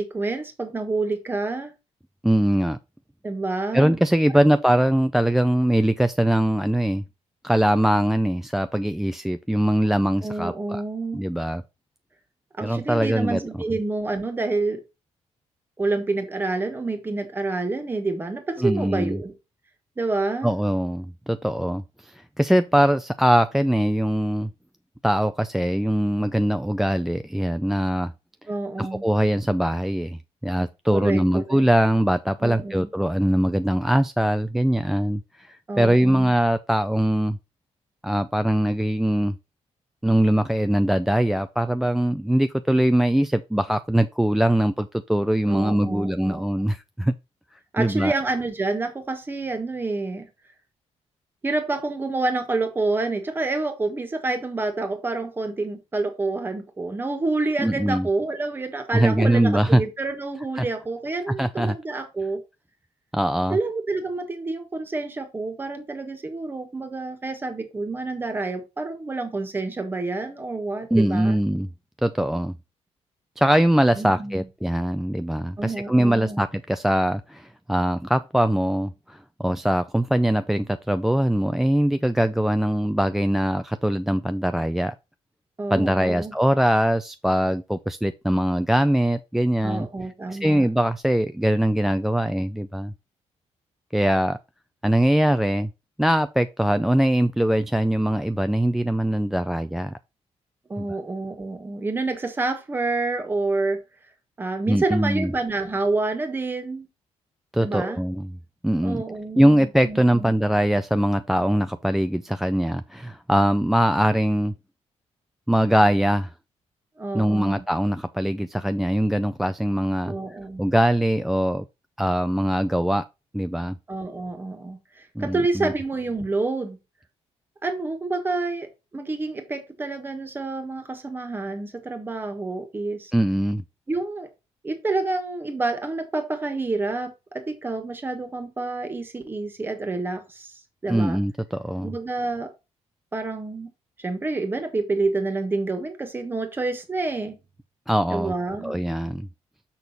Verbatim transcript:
Sequence 'pag nahuli ka. Mm, nga. 'Di ba? Meron kasing iba na parang talagang may likas na ng ano, eh, kalamangan, eh, sa pag-iisip, yung manglamang sa kapwa, Oo. 'di ba? Meron Actually, hindi talagang naman gano'n. sabihin mong ano dahil walang pinag-aralan o may pinag-aralan, eh, 'di ba? Napansin mo ba Mm. 'yun? 'Di ba? Oo, totoo. Kasi para sa akin, eh, yung tao kasi yung magandang ugali 'yan na Oo. nakukuha 'yan sa bahay, eh. Na turo ng Correct, correct. magulang, bata pa lang Oo. tinuturuan ng magandang asal, ganyan. Pero yung Oo. mga taong, ah, parang naging nung lumaki, eh, nandadaya para bang hindi ko tuloy maiisip baka nagkulang ng pagtuturo yung mga Oo, magulang oo. noon. 'Di Actually, ba? ang ano diyan, ako kasi ano, eh, hirap akong gumawa ng kalokohan, eh, 'tsaka ewan ko minsan kahit nung bata ako parang konting kalokohan ko nahuhuli agad Mm. ako. Alam mo 'yun, Ah, akala ko pala gano'n ba? nakatingin pero nahuhuli ako. Kaya nung tumanda ako Oo. akala ko talagang matindi yung konsensiya ko, parang talaga siguro kumbaga kaya sabi ko yung mga nandaraya parang walang konsensiya ba 'yan or what, 'di ba? Mm, totoo. Tsaka yung Mm. malasakit 'yan, 'di ba? Kasi kung may Oo. malasakit ka sa, ah, kapwa mo o sa kumpanya na pinagtatrabahuhan mo, eh, hindi ka gagawa ng bagay na katulad ng pandaraya. Pandaraya sa Oo. oras, pagpupuslit ng mga gamit, ganyan. Oo, Kasi yung tama. iba kasi gano'n ang ginagawa, eh, 'di ba? Kaya ang nangyayari naaapektuhan o naiimpluwensyahan yung mga iba na hindi naman nandaraya, 'di ba? Oo, oo. 'Yun ang nagsa-suffer or, ah, minsan naman yung Mm. iba nahawa na din, 'di ba? Totoo, mm. Oo, Yung epekto ng mm. pandaraya sa mga taong nakapaligid sa kanya, um, maaaring magaya nung mga Oo. taong nakapaligid sa kanya yung gano'ng klaseng mga Oo. ugali o, ah, mga gawa, 'di ba? Oo, oo. Katuloy Mm. sabi mo yung load, ano kumbaga magiging epekto talaga nun sa mga kasamahan sa trabaho is Mm. yung yung talagang iba ang nagpapakahirap at ikaw masyado kang pa easy-easy at relax, 'di ba? Mm, totoo. Kumbaga parang siyempre yung iba napipilitan na lang din gawin kasi no choice na, eh, 'di Oo, ba? totoo 'yan.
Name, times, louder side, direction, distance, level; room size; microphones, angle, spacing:
voice 1, 0.0-1.7 3.2-4.0 4.3-4.6 10.2-11.2 12.6-14.8 15.8-19.3 20.0-20.5 28.5-29.1 30.9-31.7 32.4-32.9 35.7-36.3 45.5-46.7 47.7-50.3 51.4-62.4 63.5-71.4 74.0-74.5 75.6-76.4 85.6-86.3 89.6-90.7 100.7-103.8 104.4-106.9 107.6-108.0 108.8-110.3 117.0-117.6 120.0-120.6 123.9-126.8 127.6-128.7 128.9-133.1 133.9-134.3 134.6-141.2 141.8-142.5 143.1-143.7 144.0-147.4 148.1-148.8, right 3 dB, 20° right, 1.5 m, -28 dB
voice 2, 2.2-2.8 3.7-7.0 7.4-10.8 11.1-11.6 12.6-13.4 18.6-19.2 20.4-24.5 25.0-28.1 28.8-37.4 38.0-39.4 40.0-47.1 47.8-48.1 57.6-58.1 58.9-59.8 60.6-60.7 61.4-61.8 63.1-63.6 70.9-71.7 72.0-72.5 73.4-84.9 85.7-89.9 90.3-92.9 93.9-94.4 94.8-95.7 96.0-99.9 104.7-105.3 107.5-108.3 108.6-109.0 109.4-114.5 115.5-116.3 117.1-120.1 120.6-121.6 122.0-123.1 123.3-123.8 125.2-125.7 133.1-133.6 140.9-141.9 147.9-148.3 148.6-149.3, right 1 dB, 5° right, 0.3 m, -22 dB
6.8 x 6.3 x 4.1 m
cardioid pair, 175°, 12 cm